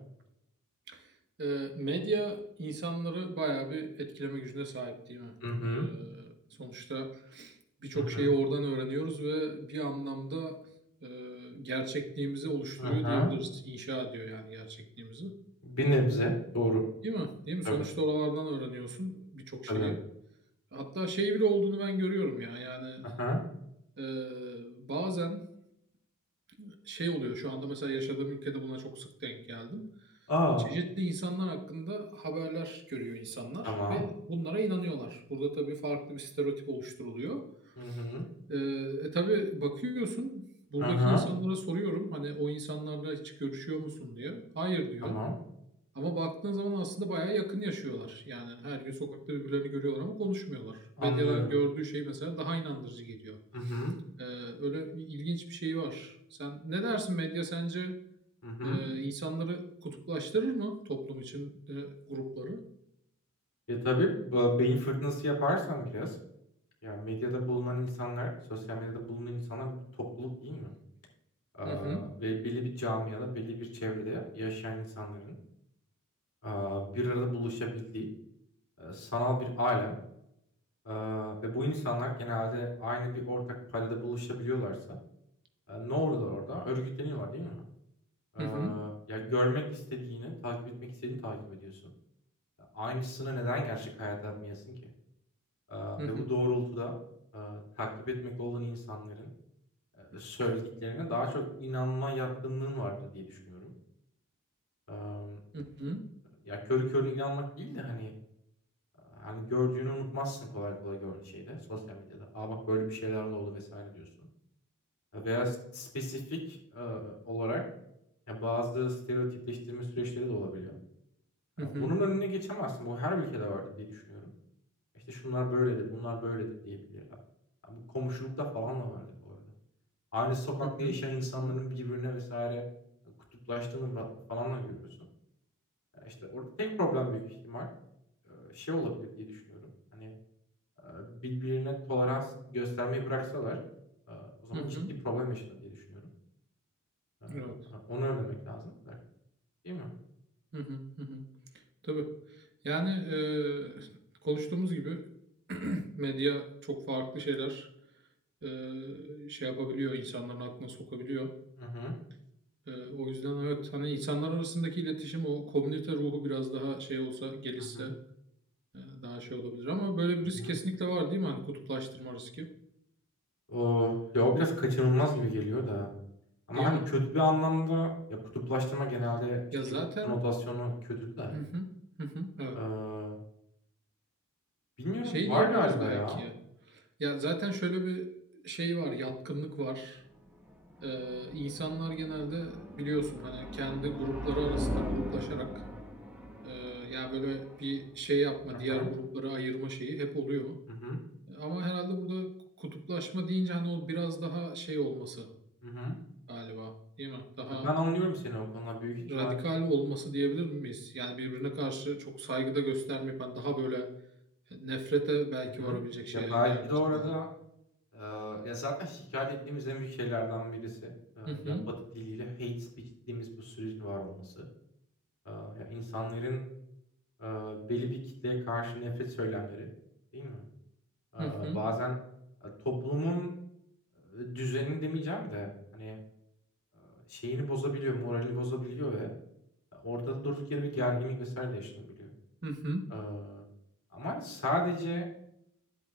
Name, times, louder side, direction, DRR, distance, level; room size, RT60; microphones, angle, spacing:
voice 1, 1.4-5.3 5.6-6.3 6.6-10.6 11.0-15.3 17.0-20.0 20.7-23.1 24.0-25.4 26.6-29.8 30.7-37.4 37.8-38.1 38.5-40.4 40.7-45.2 45.9-53.8 54.2-57.9 58.6-62.6 71.6-72.0 88.4-88.7 96.0-96.3 105.5-106.0 121.6-121.9 130.6-131.0 131.4-131.6 144.5-144.9 147.3-147.6 150.5-151.2 151.8-152.1 152.6-154.0 154.2-155.1 155.5-157.7 158.4-161.3 162.7-167.9 168.7-172.5 176.5-176.8 179.5-180.2 181.3-181.7 182.0-182.6 185.0-186.3 186.7-188.1 188.4-190.0 190.8-195.5 196.4-200.5 201.3-202.3 202.6-205.3 206.3-206.7 207.0-207.7 208.9-213.9 214.5-217.1 221.2-221.7 231.2-231.6 242.4-242.8, right 2 dB, 50° right, 4 dB, 1.1 m, -34 dB
voice 2, 5.4-5.9 7.9-8.3 12.8-13.3 15.6-16.8 17.6-17.8 19.7-19.9 23.0-23.4 30.3-30.7 33.6-34.0 37.8-38.2 40.8-41.2 45.0-45.3 51.0-51.5 53.5-53.9 58.4-58.8 63.7-66.2 66.8-69.8 70.2-70.7 71.6-75.3 76.4-78.1 78.8-79.9 80.8-83.4 83.7-84.8 85.7-87.6 88.3-90.7 91.0-91.8 92.7-94.7 95.7-96.9 97.3-99.3 100.0-103.7 104.9-105.4 106.5-108.1 109.1-114.1 115.1-117.6 118.3-120.7 121.6-124.3 125.1-127.0 127.7-129.4 130.1-132.6 133.5-134.9 136.0-137.7 138.3-140.1 140.8-143.6 144.1-144.8 145.0-146.0 147.2-147.4 147.7-148.9 149.6-149.9 161.6-161.9 167.7-167.9 170.4-170.6 173.5-175.9 176.5-177.9 178.3-179.4 179.7-179.8 180.0-181.3 182.5-183.2 184.8-186.2 198.7-198.9 200.8-201.0 205.6-205.9 207.5-209.4 215.6-215.8 216.1-217.3 217.9-221.6 221.9-222.7 223.1-224.5 225.2-226.4 227.2-229.7 230.1-230.4 231.1-231.9 232.6-233.3 234.1-236.0 237.1-239.1 239.8-242.1 242.9-243.4 243.9-245.1, left 1 dB, 80° left, -1 dB, 2.8 m, -33 dB
sound 1, 190.1-199.1, equal, 5° right, 1.4 m, -40 dB
12.0 x 7.9 x 2.4 m, 0.75 s
head